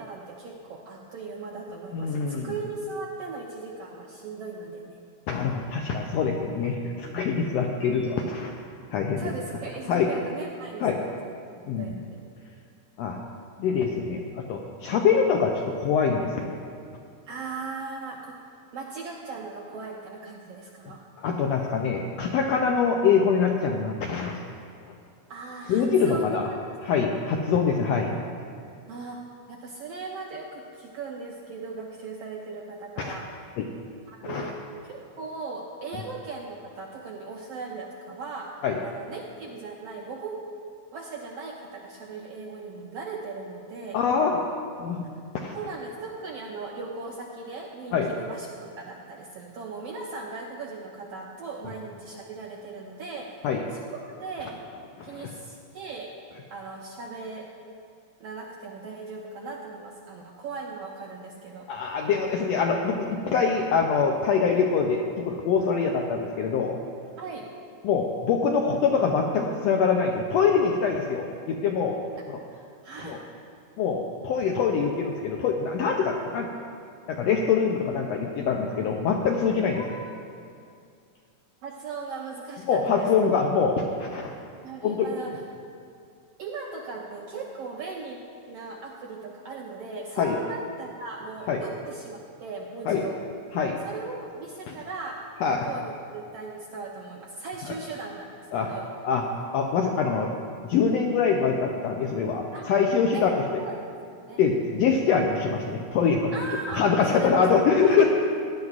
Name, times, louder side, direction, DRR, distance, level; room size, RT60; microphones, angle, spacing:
voice 1, 0.0-5.0 9.2-11.3 11.6-12.2 17.3-21.0 25.3-26.3 28.9-29.2 29.5-33.3 34.1-34.6 34.9-40.5 40.9-44.0 45.5-48.5 48.8-53.4 53.7-54.6 55.0-56.1 56.5-57.5 58.2-61.7 67.2-67.5 72.2-72.3 72.5-73.2 79.7-80.2 81.6-83.1 84.6-85.4 86.4-88.2 88.5-93.2 93.8-98.3 98.5-98.9 102.5-102.7 103.1-103.3 103.6-103.7 104.1-104.4 106.3-106.9 107.1-107.4 107.8-108.0, right 4 dB, 75° right, -1 dB, 1.4 m, -38 dB
voice 2, 1.9-2.5 5.3-8.5 8.9-9.3 9.9-10.1 10.8-11.0 11.7-11.9 13.0-13.2 13.6-16.6 21.2-24.4 25.7-26.5 26.8-28.2 33.0-33.1 33.6-33.7 34.2-34.5 38.6-38.8 43.9-44.4 44.8-45.1 45.3-45.6 47.9-48.1 53.4-53.7 55.0-55.3 61.7-66.8 67.8-72.0 72.3-72.4 73.0-73.2 73.8-76.5 77.1-79.8 82.7-84.3 84.8-85.1 90.2-90.4 91.5-91.6 92.9-93.0 93.5-93.8 94.7-94.8 95.4-95.7 97.7-97.8 98.5-98.7 99.0-99.3 99.5-100.3 100.6-103.3 104.4-106.3 106.7-108.0, left 6 dB, 80° left, 1 dB, 1.5 m, -24 dB
17.5 x 10.5 x 2.4 m, 2.3 s
omnidirectional pair, 3.6 m